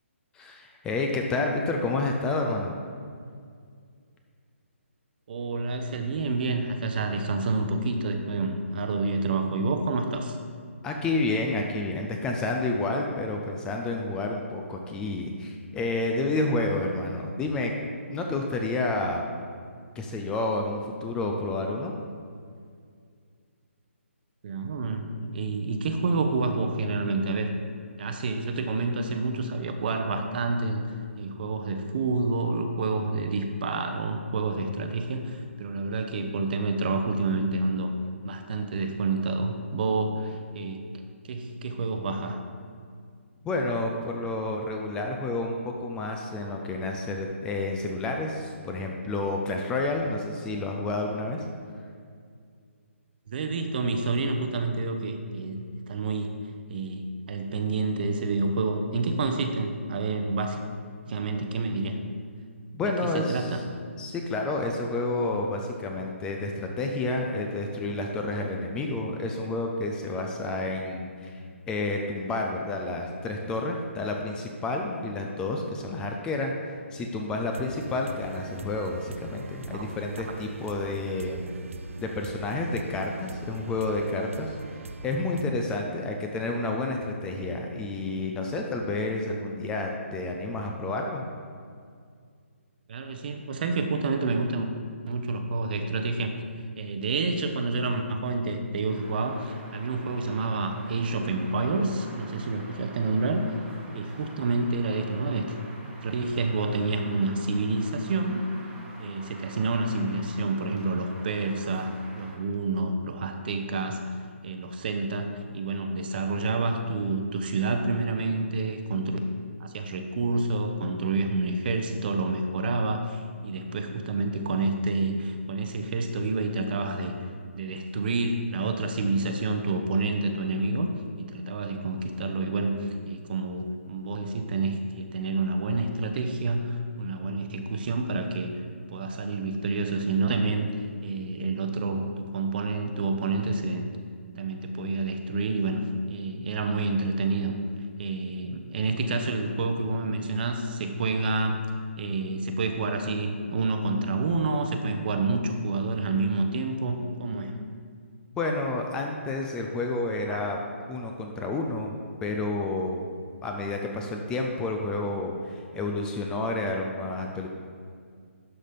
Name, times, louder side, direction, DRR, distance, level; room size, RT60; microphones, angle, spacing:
voice 1, 0.3-2.7 10.8-17.7 18.1-19.2 20.0-21.9 43.4-51.4 62.7-63.6 64.0-81.4 82.0-91.2 158.4-160.6 160.9-161.9 162.2-163.1 163.4-167.5, left 2 dB, 10° left, 2 dB, 0.5 m, -30 dB
voice 2, 5.3-10.4 24.4-27.5 28.0-37.9 38.2-41.0 41.3-42.4 46.4-46.6 53.3-55.6 55.9-56.4 56.7-60.6 61.1-62.0 62.8-63.6 79.7-79.9 92.9-94.7 95.0-96.3 96.8-103.5 103.9-105.4 106.0-108.4 109.0-114.2 114.4-119.3 119.6-127.1 127.5-130.9 131.2-138.5 138.9-140.7 141.0-143.9 144.4-147.5 148.0-151.7 152.0-157.5 160.3-160.4, right 3 dB, 45° right, 5 dB, 0.9 m, -28 dB
sound 1, 77.5-85.4, right 4 dB, 75° right, 0.6 m, -42 dB
sound 2, 98.9-112.4, right 1 dB, 10° right, 1.3 m, -47 dB
11.5 x 4.1 x 5.2 m, 2.1 s
hypercardioid pair, 155°, 7 cm